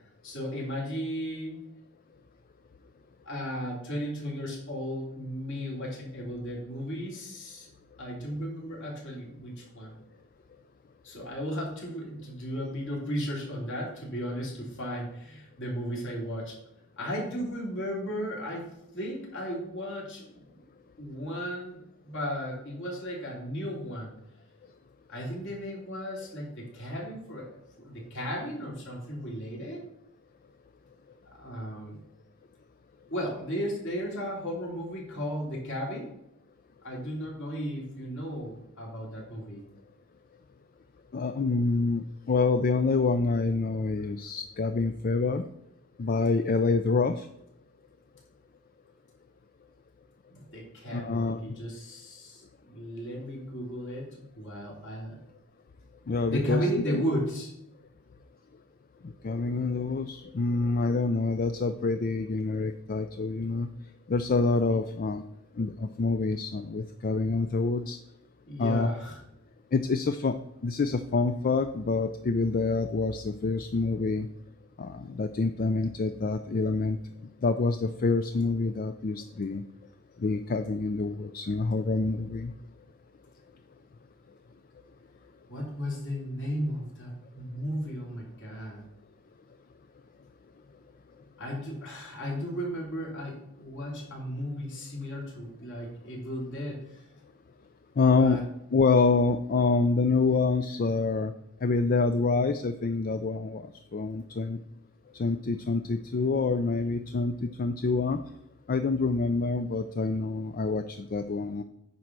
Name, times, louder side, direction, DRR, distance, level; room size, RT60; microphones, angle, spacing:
voice 1, 0.2-1.6 3.2-7.7 8.0-10.0 11.0-16.6 17.0-20.6 21.0-24.1 25.1-29.8 31.4-32.0 33.1-36.1 36.8-39.6 50.3-55.2 56.3-57.5 68.5-69.2 85.5-87.1 87.4-88.8 91.4-97.0 98.1-98.4, equal, 55° left, -3 dB, 3.2 m, -35 dB
voice 2, 41.1-45.4 46.0-47.3 50.9-51.5 53.1-53.2 56.1-57.0 59.2-63.7 64.1-65.2 65.6-68.0 68.6-68.9 69.7-70.4 70.6-74.3 74.8-77.0 77.4-79.6 80.2-82.5 98.0-98.4 98.7-101.3 101.6-103.7 103.9-104.6 105.1-108.2 108.7-111.6, left 3 dB, 40° left, 9 dB, 0.4 m, -27 dB
9.5 x 4.2 x 6.1 m, 0.80 s
head